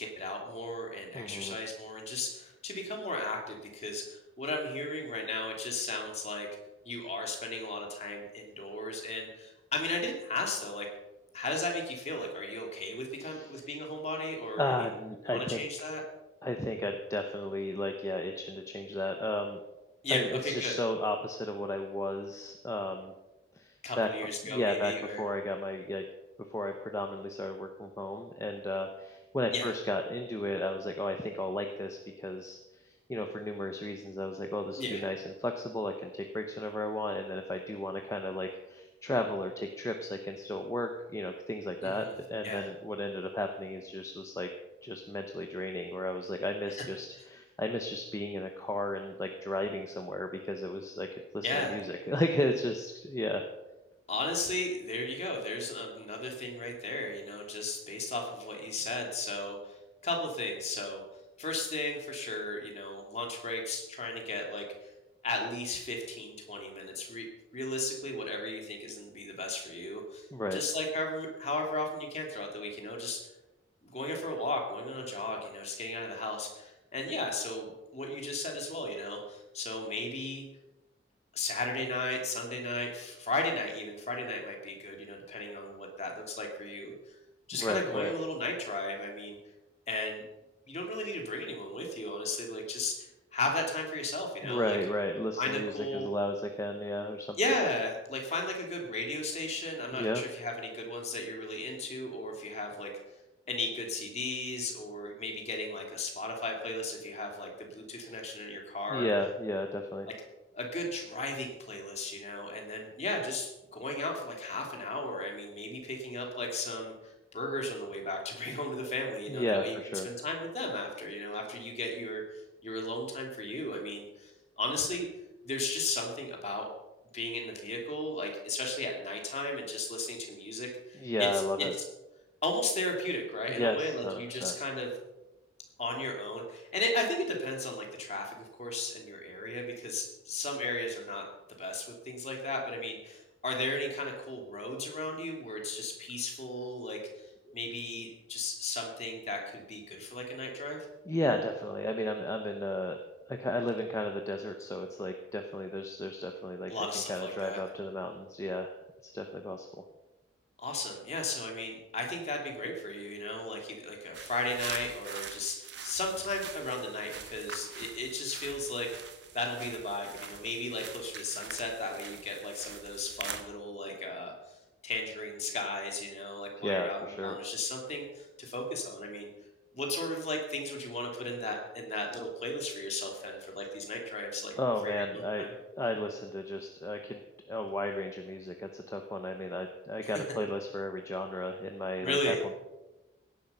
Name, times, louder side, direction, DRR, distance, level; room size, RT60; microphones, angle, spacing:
voice 1, 0.0-6.5 6.8-10.9 11.3-14.9 15.3-16.0 20.0-20.8 23.8-25.2 29.5-29.7 34.8-35.0 41.8-42.1 42.4-42.7 46.8-46.9 47.2-47.3 51.4-51.8 54.1-59.8 60.0-61.0 61.4-64.9 65.2-67.3 67.5-73.2 73.9-80.4 81.3-87.2 87.5-89.4 89.9-90.2 90.7-94.8 95.4-96.1 97.4-102.9 103.5-109.1 110.5-119.8 120.0-125.1 125.4-126.7 127.1-131.7 132.4-134.9 135.8-141.2 141.6-150.9 156.7-157.6 160.6-174.6 174.8-179.3 179.7-184.6 184.8-185.5 192.0-192.4, left 2 dB, 35° left, 2 dB, 2.8 m, -35 dB
voice 2, 1.1-1.6 13.2-13.6 14.6-15.6 16.4-19.6 20.1-23.1 23.6-24.1 24.4-26.0 26.5-44.5 44.8-53.4 70.3-70.6 87.6-88.1 94.4-97.4 99.9-100.2 108.0-108.2 108.9-110.1 119.3-120.1 131.0-131.7 133.5-134.6 151.1-153.0 153.3-156.7 157.1-158.7 159.0-159.7 176.6-177.4 184.6-185.5 185.8-187.2 187.5-192.5, left 1 dB, 15° left, 4 dB, 0.9 m, -34 dB
sound 1, 164.1-173.4, right 7 dB, 65° right, 1.4 m, -44 dB
16.5 x 11.0 x 5.6 m, 1.0 s
head